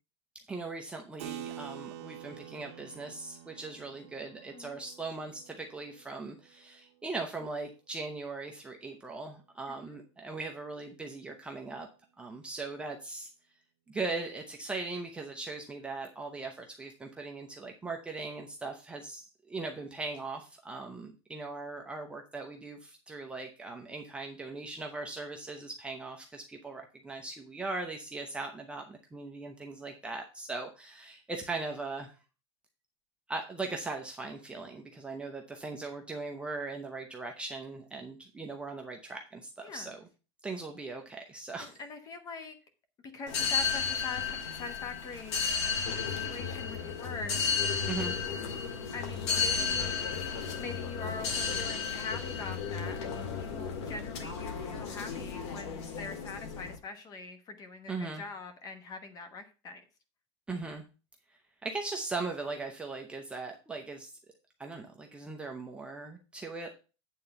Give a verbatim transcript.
You know, recently, um, we've been picking up business, which is really good. It's our slow months typically from, you know, from like January through April. Um, and we have a really busy year coming up. Um, so that's good. It's exciting because it shows me that all the efforts we've been putting into like marketing and stuff has, you know, been paying off. Um, you know, our our work that we do f- through like um, in-kind donation of our services is paying off because people recognize who we are. They see us out and about in the community and things like that. So it's kind of a uh, like a satisfying feeling because I know that the things that we're doing, we're in the right direction and, you know, we're on the right track and stuff. Yeah. So things will be okay. So And I feel like because you've got such a satisf satisfactory situation with your work, Mhm. I mean, maybe maybe you are also feeling happy about that. I mean, people generally do feel happy when they're satisfied, especially for doing a good Mhm. job and having that recognized. Mhm. I guess just some of it, like, I feel like is that, like, is I don't know, like, isn't there more to it?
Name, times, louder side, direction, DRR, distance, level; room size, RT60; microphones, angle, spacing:
voice 1, 0.5-11.9 12.2-13.3 13.9-32.1 33.3-40.0 40.4-41.8 47.9-48.1 57.9-58.2 60.5-60.8 61.6-64.2 64.6-66.7, right 3 dB, 5° right, 2 dB, 0.7 m, -39 dB
Keyboard (musical), 1.2-7.2, right 10 dB, 65° right, 1.2 m, -47 dB
voice 2, 9.7-10.0 39.6-40.0 41.6-42.5 43.1-45.7 46.0-47.3 48.9-49.9 50.6-59.8, left 4 dB, 25° left, 9 dB, 1.1 m, -43 dB
sound 1, 43.3-56.8, left 6 dB, 65° left, 2.0 m, -33 dB
8.9 x 3.8 x 6.8 m, 0.33 s
supercardioid pair, 170°, 15 cm